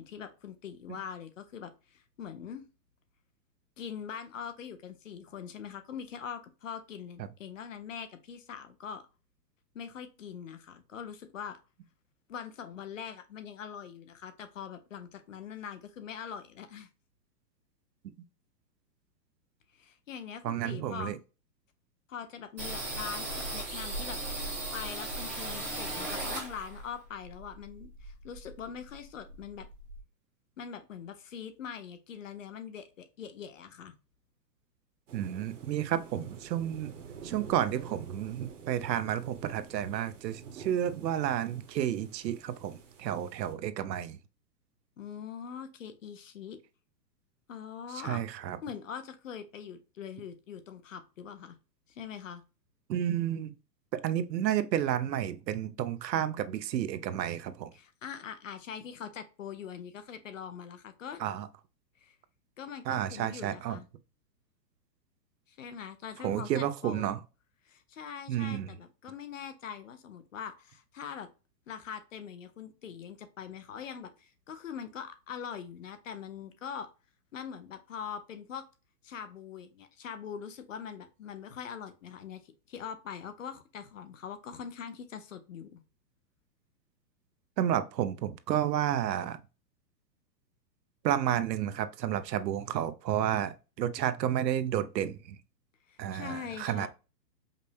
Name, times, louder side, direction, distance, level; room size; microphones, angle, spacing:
voice 1, 0.0-2.6 3.8-9.0 9.7-11.6 12.3-16.9 19.7-21.2 22.1-24.5 24.7-29.7 30.6-33.9 45.0-46.6 47.5-48.2 48.6-51.6 51.9-52.4 57.7-61.2 62.0-62.2 62.6-63.8 65.5-67.1 67.7-71.3 71.7-76.9 77.3-78.7 79.0-85.8 95.9-96.9, left 7 dB, 50° left, 0.6 m, -43 dB
voice 2, 20.4-21.2 35.1-36.9 37.2-44.2 48.0-48.6 52.9-53.5 53.9-57.7 61.2-61.5 62.9-63.8 66.2-67.2 68.3-68.7 87.6-89.4 91.0-95.4 96.0-96.9, right 11 dB, 90° right, 0.6 m, -31 dB
sound 1, 22.6-26.9 27.2-28.6 28.9-29.0 29.3-30.0, right 1 dB, 5° right, 0.7 m, -37 dB
sound 2, 35.1-43.5, right 6 dB, 50° right, 0.8 m, -48 dB
5.2 x 2.1 x 2.7 m
hypercardioid pair, 180°, 49 cm